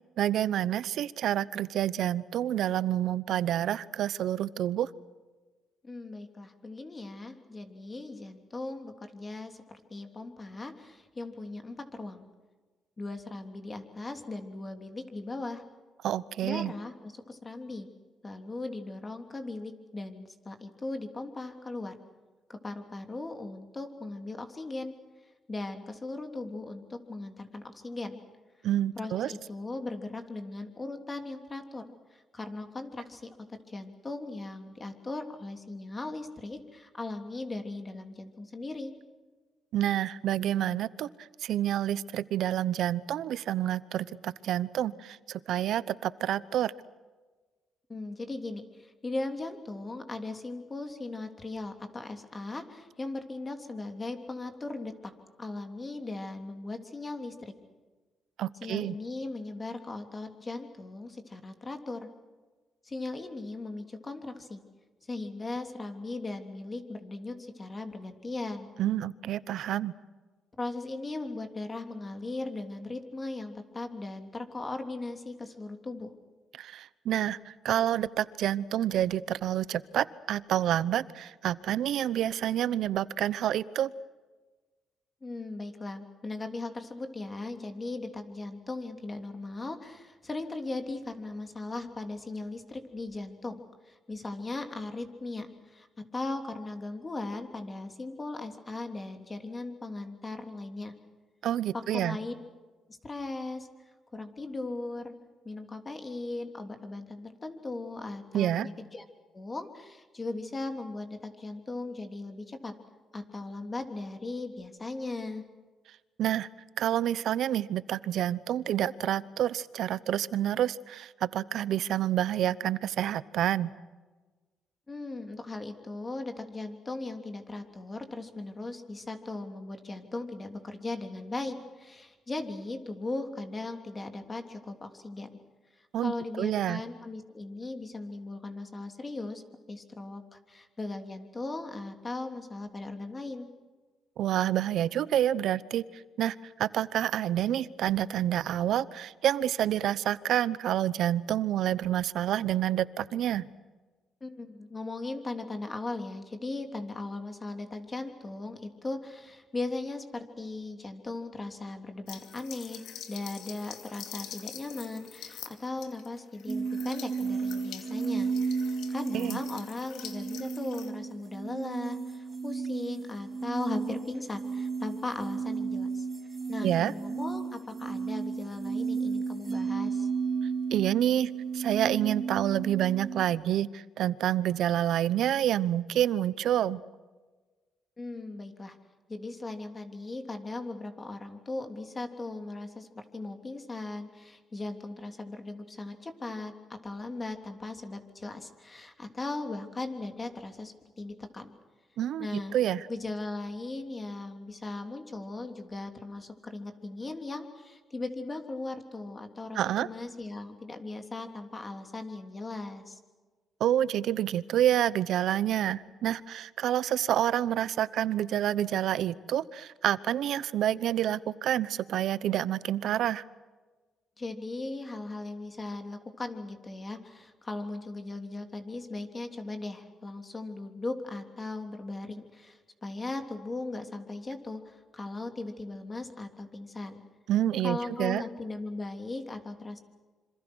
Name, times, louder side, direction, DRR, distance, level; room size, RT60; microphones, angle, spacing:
voice 1, 0.2-4.9 16.0-16.7 28.6-29.3 39.7-46.7 58.4-58.9 68.8-69.9 76.6-83.9 101.4-102.2 108.3-108.7 116.2-116.5 116.8-123.7 135.9-136.8 144.2-145.8 146.2-153.4 169.1-169.4 176.6-176.9 180.7-186.8 202.0-202.8 209.5-209.9 213.6-223.2 237.3-238.2, right 11 dB, 75° right, 17 dB, 0.9 m, -28 dB
voice 2, 5.8-12.3 13.0-15.6 16.4-17.9 18.2-22.0 22.5-24.9 25.5-28.2 29.0-38.9 47.9-55.1 55.4-57.5 58.6-62.1 62.8-64.6 65.1-68.7 70.6-76.1 85.2-93.6 93.9-95.9 96.1-100.9 101.7-102.3 102.9-103.7 104.1-105.1 105.4-109.0 109.3-112.7 113.1-115.4 124.9-135.3 136.0-139.4 139.7-143.5 154.2-176.1 176.5-180.1 188.0-188.8 189.1-196.5 196.8-201.5 202.2-202.5 202.9-213.0 224.2-237.0 237.6-239.8, left 2 dB, 25° left, 6 dB, 3.2 m, -38 dB
sound 1, 162.1-170.9, left 10 dB, 85° left, 2.4 m, -45 dB
sound 2, 166.5-183.2, right 5 dB, 35° right, 2.2 m, -33 dB
26.5 x 26.0 x 6.3 m, 1.3 s
cardioid pair, 90°, 0 cm